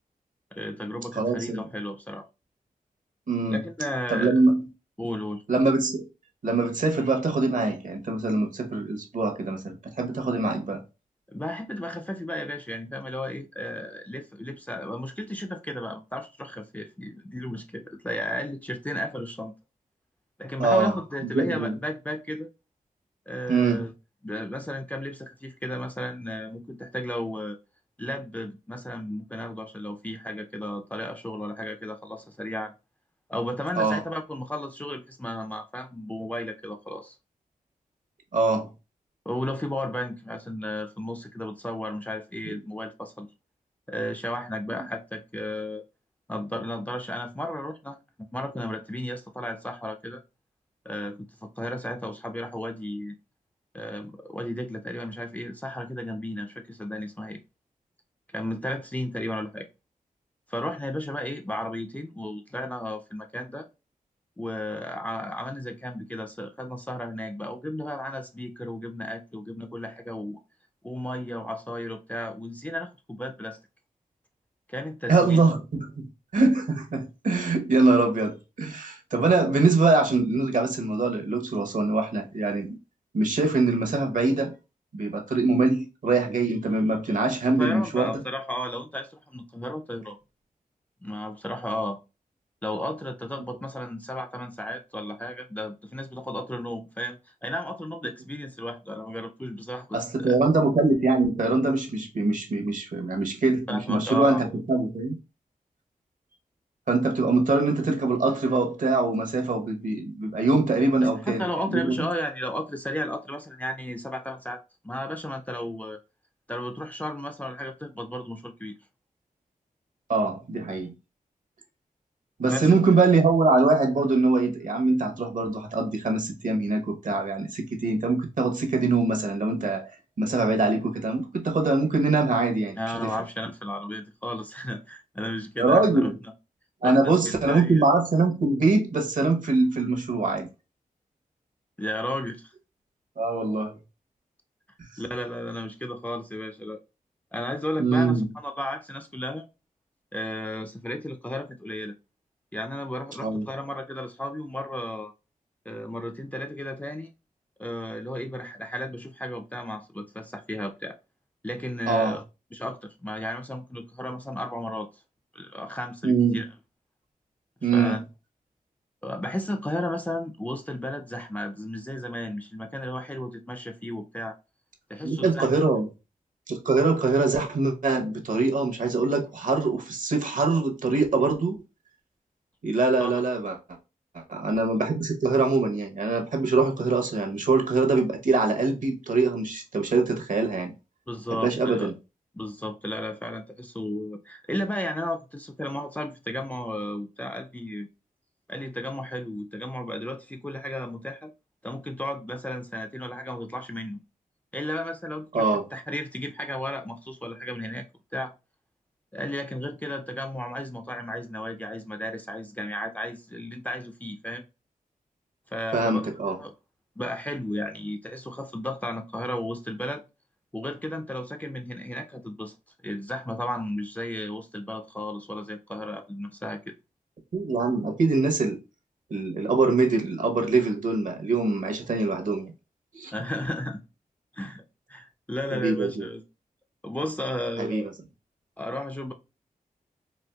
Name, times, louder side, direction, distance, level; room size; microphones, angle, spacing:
voice 1, 0.5-2.3 3.5-4.4 5.0-5.4 11.3-19.5 20.4-22.5 23.3-23.9 24.2-27.6 28.0-32.7 33.3-37.2 39.3-43.3 43.9-45.8 46.3-48.0 48.3-50.2 50.9-53.2 53.7-57.4 58.3-59.7 60.5-63.7 64.4-70.4 70.8-73.6 74.7-75.4 87.4-90.2 91.0-92.0 92.6-100.4 103.7-104.4 111.0-116.0 116.5-118.8 122.5-122.8 132.8-136.3 136.8-137.8 141.8-142.5 145.0-146.8 147.3-149.4 150.1-151.9 152.5-155.1 155.7-157.1 157.6-161.0 161.4-162.2 162.5-164.9 165.3-166.4 167.7-168.0 169.0-174.4 174.9-175.5 183.0-183.2 191.1-191.9 192.3-197.9 198.5-201.3 201.6-204.0 204.5-207.9 208.1-208.3 209.1-214.4 215.5-216.1 216.4-216.5 217.0-220.0 220.5-222.5 222.8-226.7 233.1-233.8 234.3-234.6 234.9-236.2 236.8-237.9 238.6-239.1, left 1 dB, 10° left, 0.4 m, -34 dB
voice 2, 1.1-1.6 3.3-3.6 4.1-4.6 5.5-6.0 6.4-10.8 20.6-20.9 21.2-21.7 23.5-23.8 33.8-34.0 38.3-38.7 42.5-42.6 75.1-82.8 83.1-84.5 84.9-88.2 99.9-105.2 106.9-112.1 120.1-120.9 122.4-129.9 130.2-132.8 135.6-136.1 136.8-140.5 143.2-143.8 147.8-148.3 153.2-153.5 161.9-162.2 166.0-166.5 167.6-168.0 175.0-175.9 176.5-181.6 182.6-183.6 184.1-190.7 191.3-191.9 205.3-205.6 215.7-216.4 227.3-228.6 229.1-232.5 232.9-233.1 235.5-236.1 237.6-237.8, right 3 dB, 60° right, 0.8 m, -23 dB
4.1 x 2.4 x 2.2 m
wide cardioid pair, 75°, 15 cm